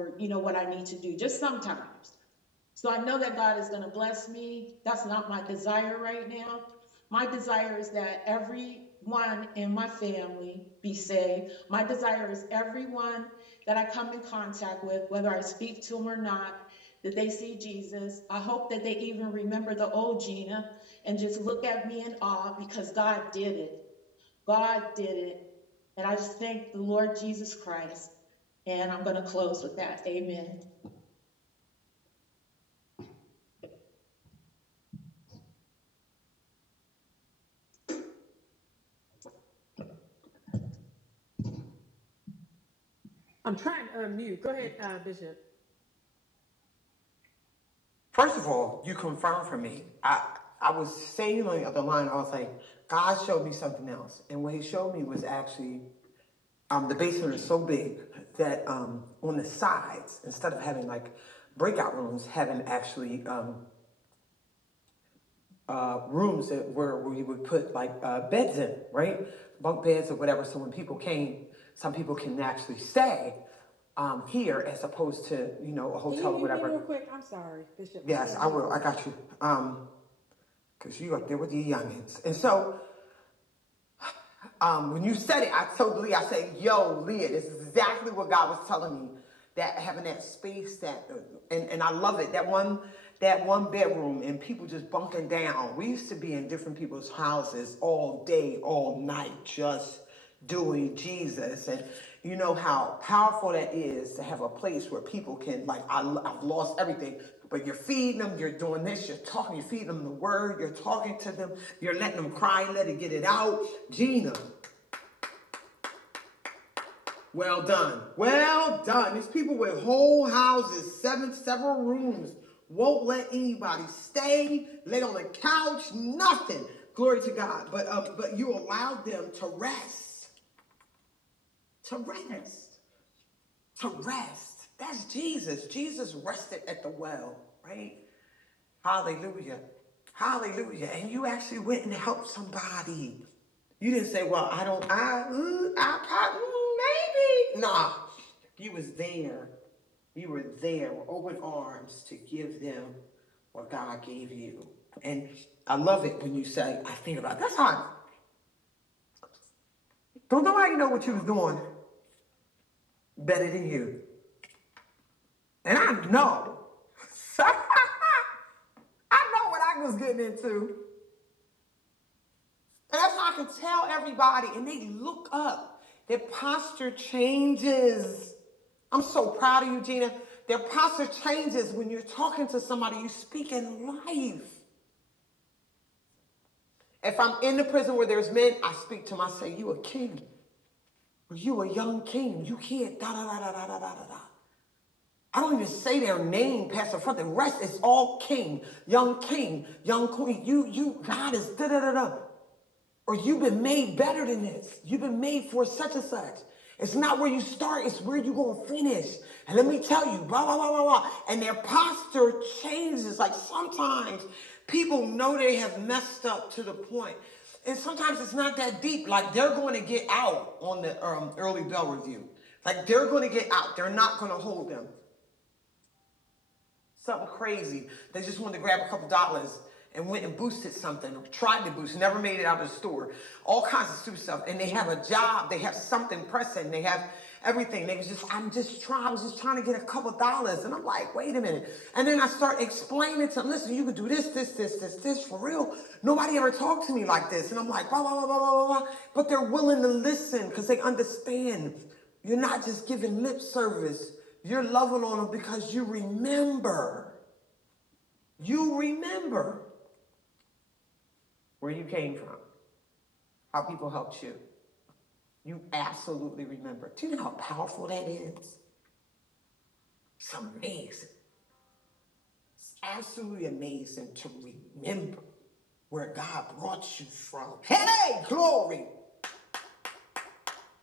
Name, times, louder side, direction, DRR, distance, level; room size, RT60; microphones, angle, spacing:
voice 1, 0.0-1.9 2.8-6.6 7.1-23.7 24.5-25.4 26.0-28.0 28.7-30.6 33.0-33.1 35.3-35.4 37.9-38.1 39.8-39.9 40.5-40.6 41.4-41.6, left 1 dB, 30° left, 2 dB, 2.1 m, -32 dB
voice 2, 43.4-45.4 49.8-49.9 55.1-55.2 74.0-74.1 76.1-78.6, right 1 dB, 20° right, 8 dB, 0.5 m, -36 dB
voice 3, 48.1-50.2 50.6-55.8 56.7-63.6 65.7-71.4 71.8-73.3 74.0-76.7 78.0-79.8 80.8-82.7 84.0-84.1 84.4-89.1 89.6-114.4 114.9-122.3 122.7-130.3 131.8-132.7 133.8-134.5 134.8-137.3 137.6-137.9 138.8-139.6 140.1-143.1 143.8-148.3 148.6-149.5 150.2-152.9 153.5-154.7 155.0-157.8 160.3-161.6 163.2-163.9 165.6-166.6 167.0-168.3 169.1-170.7 172.9-175.6 176.1-178.3 178.9-184.5 187.0-190.2 191.3-194.3 195.3-202.1 203.1-206.3 206.6-224.9 227.0-229.6 229.9-251.7 252.2-254.1 254.4-257.1 258.4-259.6 261.6-262.4 263.5-264.4 265.4-268.4 270.2-271.1 272.6-275.1 275.9-278.9 279.2-280.8, left 1 dB, 10° left, 2 dB, 1.5 m, -29 dB
16.0 x 12.5 x 4.2 m, 0.94 s
head